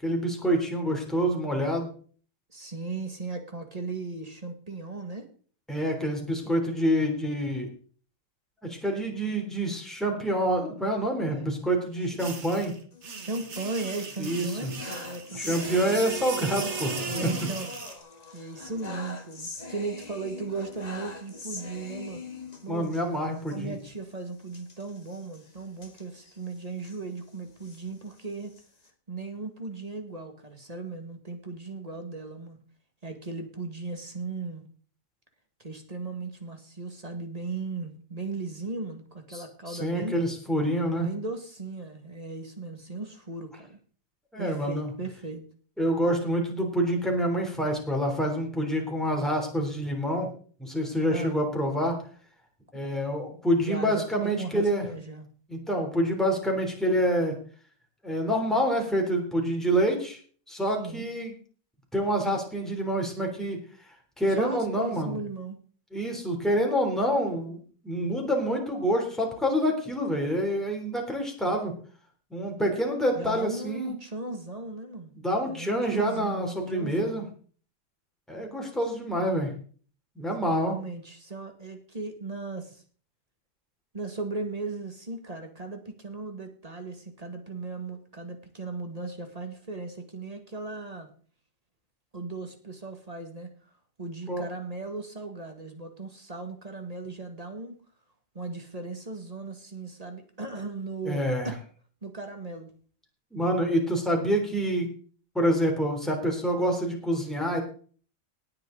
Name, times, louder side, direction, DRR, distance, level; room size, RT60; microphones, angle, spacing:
voice 1, 0.0-1.9 5.7-7.7 8.7-12.7 14.2-14.7 15.4-17.2 22.7-23.8 39.3-41.1 44.3-44.9 45.8-50.3 50.6-51.9 52.7-54.9 55.5-57.4 58.0-60.2 60.5-61.3 61.9-63.6 64.2-65.2 65.9-71.7 72.3-73.9 75.2-77.3 78.3-79.5 80.2-80.8 94.3-94.5 101.1-101.5 103.3-104.9 105.4-107.6, equal, ahead, 1 dB, 3.4 m, -27 dB
voice 2, 2.5-5.3 11.3-11.5 12.0-12.1 13.2-16.0 17.0-17.7 18.3-22.2 22.6-23.0 23.5-28.5 29.1-32.6 33.0-34.6 35.6-40.2 41.0-43.8 44.4-45.4 51.1-51.4 52.7-52.8 53.6-55.3 60.8-61.1 64.4-65.6 73.2-75.1 75.5-77.2 80.4-82.8 83.9-91.1 92.1-93.5 94.0-97.8 98.3-101.6 102.0-102.7, right 3 dB, 25° right, 5 dB, 1.9 m, -37 dB
sound 1, 12.2-18.0, right 5 dB, 45° right, 1.8 m, -37 dB
sound 2, 12.9-13.9 14.3-23.0 23.4-23.6 23.8-23.9 24.5-27.0 27.5-28.9, left 4 dB, 25° left, 1.6 m, -42 dB
18.5 x 8.7 x 4.0 m, 0.43 s
omnidirectional pair, 1.7 m